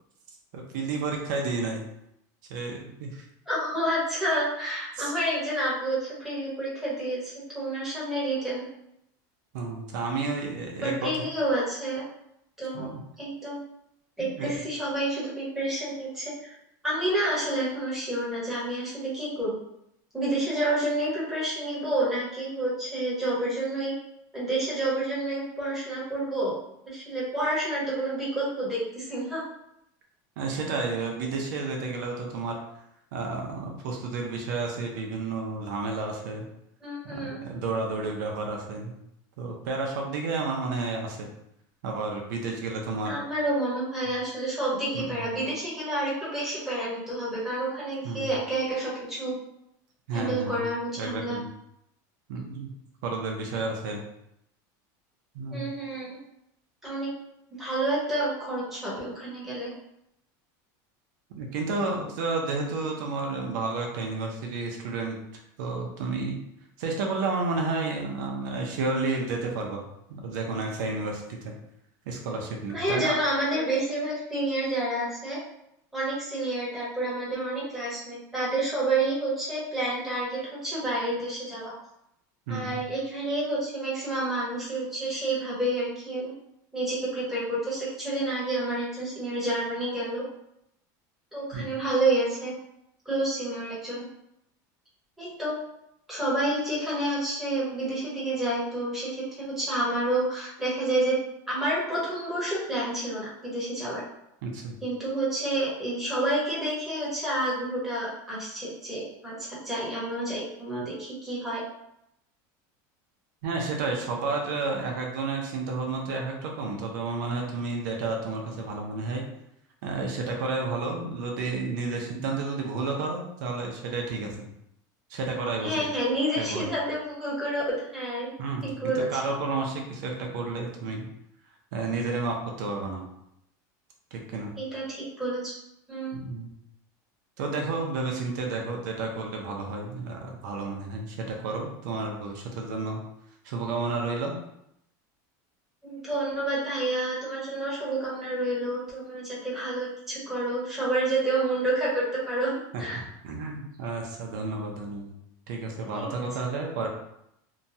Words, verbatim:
পিলি পরীক্ষায় দিই নাই। সে ও আচ্ছা। আমার একজন আপু হচ্ছে প্রিলি পরীক্ষা দিয়েছে। তো উনার সামনে রিটেন। হুম, তো আমি ওই এ আবার এই কথা প্রিলিও আছে। তো হুম। এই তো দেখতেছি সবাই শুধু প্রিপারেশন নিচ্ছে। আমি না আসলে এখনো সিউর না যে আমি আসলে কি করব। বিদেশে যাওয়ার জন্যই প্রিপারেশন নিবো নাকি হচ্ছে জবের জন্যই দেশে জবের জন্যই পড়াশোনা করব। আসলে পড়াশোনার তো কোনো বিকল্প দেখতেছি না। হ্যাঁ, সেটাই বিদেশে যেতে গেলেও তো তোমার আহ, প্রস্তুতির বিষয় আছে, বিভিন্ন ঝামেলা আছে, হুম আহ, হুম। দৌড়াদৌড়ির ব্যাপার আছে। তো প্যারা সব দিকে আমার মনে হয় আছে। আবার বিদেশ গেলে তোমার আমারও মনে হয় আসলে সব দিকেই হুম, প্যারা। বিদেশে গেলে আরেকটু বেশি প্যারা নিতে হবে। কারণ ওখানে হুম, গিয়ে একা একা সবকিছু হ্যাঁ হ্যান্ডেল হ্যাঁ করা আরো ঝামেলা। এক্স্যাক্টলি। খরচের বিষয় আছে। হুম, হুম হুম। অনেক ভালো একটা খরচ হবে ওখানে গেলে। কিন্তু তো যেহেতু তোমার ভালো একটা ইউনিভার্সিটি স্টুডেন্ট, তো তুমি চেষ্টা করলে আমার মনে হয় শিওরলি যেতে পারবো যে কোনো একটা ইউনিভার্সিটিতে স্কলারশিপ নিয়ে, ভাইয়া তাই না? জানো আমাদের বেশিরভাগ সিনিয়র যারা আছে, অনেক সিনিয়র, তারপর আমাদের অনেক ক্লাসমেট, তাদের সবারই হচ্ছে প্ল্যান টার্গেট হচ্ছে বাইরের দেশে যাওয়া। হুম, আর এখানেই হচ্ছে ম্যাক্সিমাম মানুষই হচ্ছে সেইভাবেই আর কি নিজেকে প্রিপেয়ার করতেছে। কিছুদিন আগে আমার একজন সিনিয়র জার্মানি গেল। তো হুম। ওখানে ভালোই আছে, ক্লোজ সিনিয়র একজন। এই তো সবাই যেখানে হচ্ছে বিদেশের দিকে যায়, তো সেক্ষেত্রে হচ্ছে আমারও দেখা যায় যে আমার প্রথম বর্ষ প্ল্যান ছিল না বিদেশে যাওয়ার। আচ্ছা। কিন্তু হচ্ছে এই সবাইকে দেখে হচ্ছে আগ্রহটা আসছে যে আচ্ছা যাই, আমিও যাই, আমিও দেখি কি হয়। হ্যাঁ, সেটাই সবার আহ, এক একজনের চিন্তা ভাবনা তো এক এক রকম। তবে আমার মনে হয় তুমি যেটা তোমার কাছে ভালো মনে হয় আহ, সেটা করাই ভালো। যদি নিজের সিদ্ধান্তে যদি ভুলও করো তাহলে সেটাই ঠিক আছে, সেটা করাই হ্যাঁ উচিত হ্যাঁ, নিজের একবারে। সিদ্ধান্তে ভুল করে, হ্যাঁ হুম, ঠিক কিন্তু বলেছো। কারো পরামর্শে কিছু একটা করলে তুমি আহ, নিজেরে মাফ করতে পারবে না, ঠিক কিনা? এটা ঠিক বলেছো। হুম। হুম। তো দেখো, ভেবে চিন্তে দেখো যেটা করলে ভালো হয়, আহ, ভালো মনে হয় সেটা করো। তোমার ভবিষ্যতের জন্য শুভকামনা রইল। ধন্যবাদ ভাইয়া, তোমার জন্য শুভকামনা রইলো। তুমিও যাতে ভালো কিছু করো, সবার যাতে মন রক্ষা করতে পারো। আচ্ছা, ধন্যবাদ ধন্যবাদ। ঠিক আছে, ভালো ঠিক থাকো আছে। তাহলে পরে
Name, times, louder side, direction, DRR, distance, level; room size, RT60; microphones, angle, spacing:
voice 1, 0.5-1.8 2.5-3.3 5.0-5.1 9.5-11.1 12.7-13.0 14.2-14.5 30.4-32.6 33.1-36.5 37.0-38.9 39.4-41.3 41.8-43.2 44.9-45.3 48.0-48.3 50.1-50.6 51.0-51.5 52.3-52.7 53.0-54.0 55.3-55.7 61.3-65.2 65.6-66.4 66.8-71.5 72.1-73.2 82.5-82.8 91.5-91.6 104.4-104.8 113.4-119.2 119.8-124.5 125.1-125.7 126.4-126.7 128.4-131.1 131.7-133.0 134.1-134.6 136.1-136.5 137.4-143.0 143.4-144.4 152.7-155.1 155.5-156.9, right 3 dB, 80° right, 1 dB, 0.6 m, -31 dB
voice 2, 3.5-8.7 10.8-12.0 12.6-12.9 13.2-13.6 14.2-16.5 16.8-19.6 20.1-23.9 24.3-26.6 26.8-29.4 36.8-37.4 43.0-49.3 50.1-51.4 55.5-56.2 56.8-57.1 57.6-59.7 72.7-75.4 75.9-81.7 82.5-86.3 86.7-90.2 91.3-92.5 93.0-94.0 95.2-95.5 96.1-101.2 101.5-104.0 104.8-111.6 125.6-128.3 128.6-129.1 134.6-135.5 135.9-136.2 145.8-153.0 155.9-156.1, right 1 dB, 5° right, -8 dB, 1.1 m, -29 dB
2.9 x 2.2 x 2.7 m, 0.79 s
supercardioid pair, 160°, 10 cm